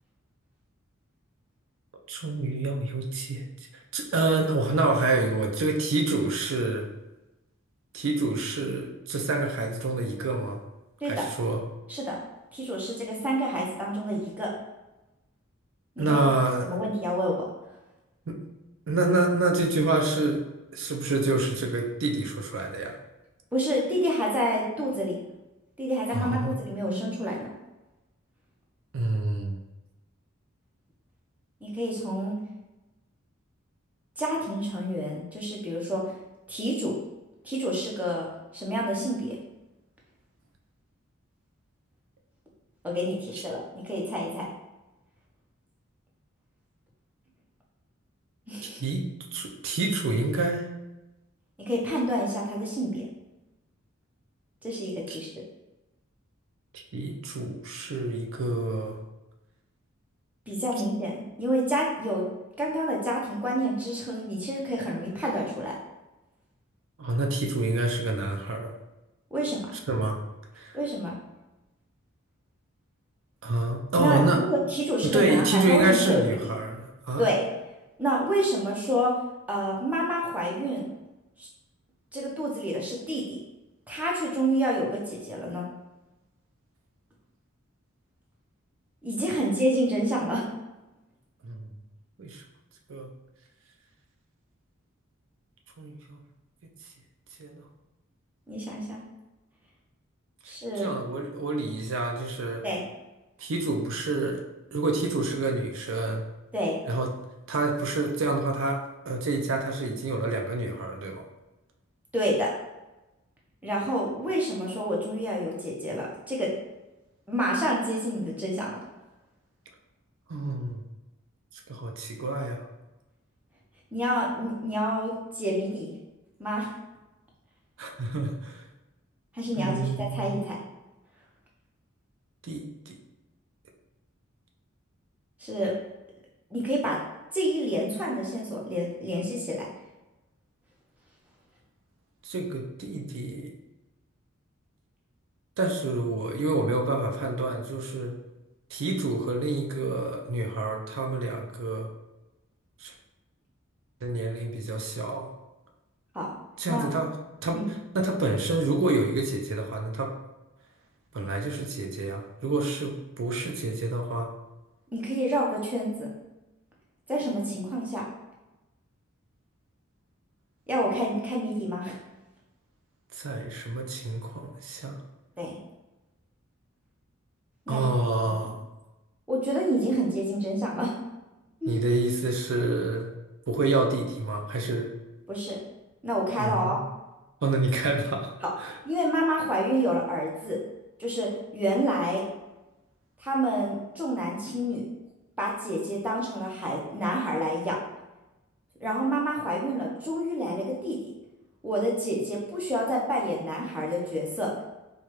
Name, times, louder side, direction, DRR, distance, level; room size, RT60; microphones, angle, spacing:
voice 1, 2.1-3.4 3.9-6.9 7.9-10.6 11.0-11.6 16.0-16.8 18.3-18.4 18.9-20.4 20.7-23.0 26.1-26.5 26.9-27.1 28.9-29.6 48.8-49.1 49.3-50.7 55.1-55.2 56.9-59.0 67.0-68.7 69.9-70.2 70.6-70.8 73.4-74.4 75.0-77.2 91.4-91.7 92.2-92.4 92.9-93.1 95.8-96.2 97.4-97.6 100.8-102.6 103.4-104.4 104.7-106.2 106.9-107.1 107.5-111.2 120.3-120.8 121.7-122.6 127.8-128.6 129.5-130.3 132.4-133.0 142.2-143.5 145.6-148.1 148.7-151.9 152.8-152.9 154.0-155.3 156.6-157.1 157.4-157.6 157.9-160.1 161.1-164.3 173.1-175.0 177.7-178.6 181.7-183.1 183.5-184.9 186.4-186.8 187.4-188.7, right 2 dB, 70° right, 2 dB, 0.5 m, -27 dB
voice 2, 12.5-14.5 16.0-16.2 16.6-17.4 23.5-25.1 25.8-27.5 31.6-32.4 34.2-36.0 36.5-36.9 37.4-38.3 38.5-39.4 42.8-44.4 48.5-48.8 51.6-53.1 54.6-55.3 60.5-62.2 62.6-65.8 69.3-69.7 70.7-71.1 74.0-76.4 77.2-77.5 78.0-79.1 79.5-80.9 81.4-81.5 82.1-83.4 83.9-85.7 89.0-90.5 98.5-99.0 100.5-100.9 102.6-102.8 106.5-106.8 112.1-112.5 113.6-116.5 117.3-118.8 123.9-125.9 126.4-126.7 129.3-130.6 135.4-135.7 136.5-137.0 137.3-139.7 156.1-156.3 156.7-156.9 157.5-157.6 164.9-166.1 167.1-168.1 170.7-172.0 175.4-175.6 177.7-177.8 178.2-178.4 179.3-181.0 181.6-181.7 185.3-185.6 186.0-186.8 188.4-188.5 188.8-190.6 191.0-192.2 193.2-194.8 195.4-197.8 198.8-201.1 201.6-204.5, equal, 10° right, -4 dB, 0.7 m, -28 dB
4.5 x 2.3 x 3.0 m, 1.0 s
head